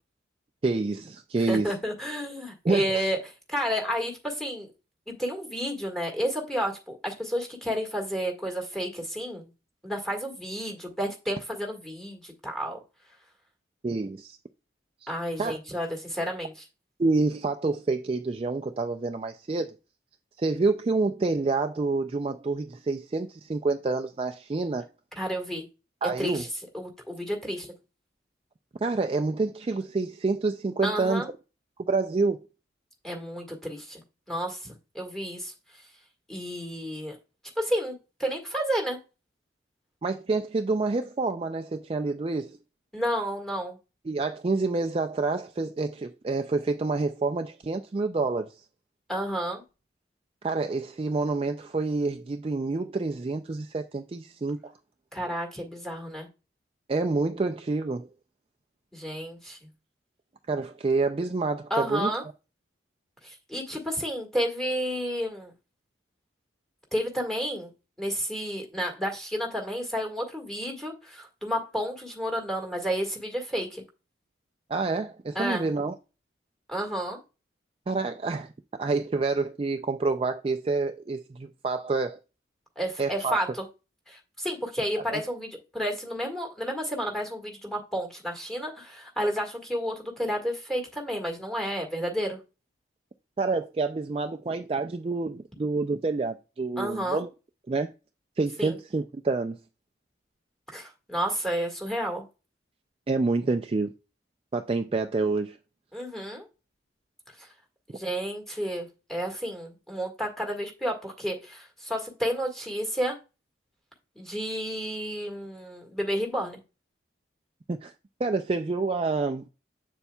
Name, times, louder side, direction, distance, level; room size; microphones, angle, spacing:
voice 1, 0.6-1.8 2.6-3.1 13.8-14.4 15.0-15.1 15.4-15.6 17.0-19.8 20.4-24.8 26.0-26.5 28.8-31.2 31.8-32.4 40.0-42.6 44.1-48.6 50.4-54.7 56.9-58.1 60.5-62.1 74.7-75.9 77.9-82.2 83.0-83.4 85.1-85.2 93.4-97.3 97.7-97.9 98.4-99.6 103.1-103.9 104.5-105.6 117.7-117.9 118.2-119.4, right 3 dB, 30° right, 0.3 m, -28 dB
voice 2, 1.5-4.7 5.1-9.5 9.8-12.8 15.1-16.6 25.1-25.6 26.0-26.5 26.7-27.7 30.8-31.3 33.0-34.0 34.3-35.5 36.3-37.1 37.6-39.0 42.9-43.8 49.1-49.6 55.1-56.3 58.9-59.6 61.7-62.2 63.2-65.5 66.9-67.7 68.0-73.8 75.3-75.7 76.7-77.2 82.7-83.6 84.1-92.4 96.8-97.2 98.6-98.7 100.7-102.2 105.9-106.5 107.4-107.5 107.9-113.2 114.1-116.6, equal, ahead, 1.7 m, -31 dB
7.9 x 7.0 x 2.3 m
head